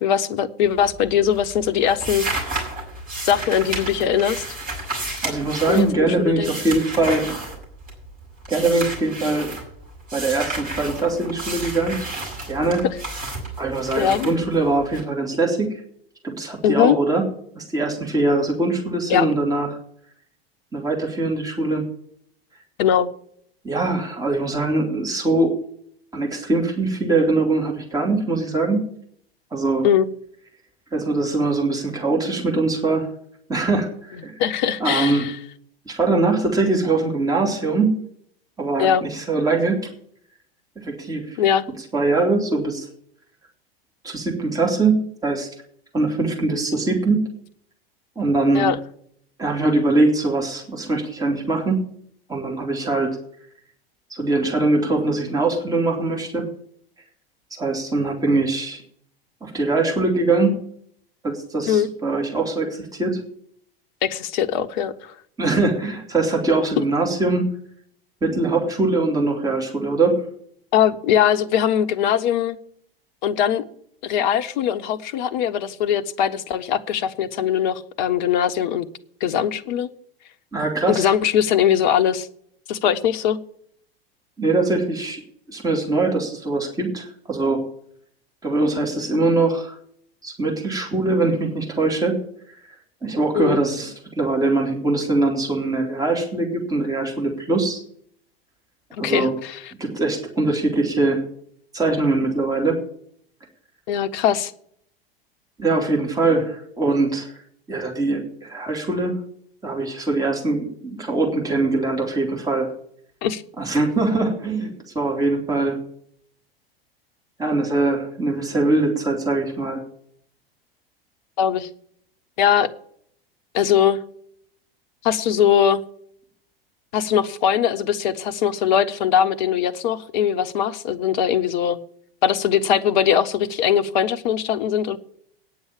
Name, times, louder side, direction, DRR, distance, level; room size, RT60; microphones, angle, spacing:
voice 1, 0.0-2.3 3.2-4.4 5.6-5.9 6.2-6.5 12.8-13.0 14.0-14.3 16.6-17.0 19.1-19.3 22.8-23.1 29.8-30.1 34.4-35.4 38.8-39.0 41.4-41.6 48.5-48.8 61.7-61.9 64.0-65.1 70.7-72.6 73.2-73.6 74.0-78.9 79.2-79.9 80.9-82.3 82.7-83.4 93.3-93.6 98.9-99.6 103.9-104.5 113.2-113.4 121.4-121.7 122.4-122.7 123.5-124.0 125.0-125.8 126.9-131.8 132.2-135.0, left 9 dB, 50° left, 12 dB, 1.0 m, -20 dB
sound 1, 0.6-1.1 1.3-8.1 8.4-9.6 10.1-15.0, right 2 dB, 30° right, 5.9 m, -31 dB
voice 2, 5.2-7.4 8.5-9.5 10.1-12.1 12.5-12.8 13.6-15.8 16.2-17.2 17.5-19.7 20.7-21.8 23.6-25.5 26.1-28.8 29.5-29.9 30.9-33.1 33.5-34.3 34.8-35.2 35.9-37.9 38.6-39.8 40.8-41.4 41.9-42.9 44.0-45.5 45.9-47.2 48.2-48.7 49.4-51.8 52.3-53.2 54.1-56.4 57.5-58.8 59.4-60.6 61.2-63.2 65.4-67.4 68.2-70.2 80.5-81.1 84.4-85.2 85.5-87.6 88.4-89.7 90.2-92.2 93.0-97.8 99.0-99.3 99.8-101.2 101.7-102.8 105.6-107.3 107.7-109.1 109.6-112.7 113.6-115.8 117.4-119.8, right 3 dB, 10° right, 1 dB, 2.9 m, -22 dB
9.6 x 7.1 x 8.8 m, 0.64 s
figure-of-eight pair, 90°, 30 cm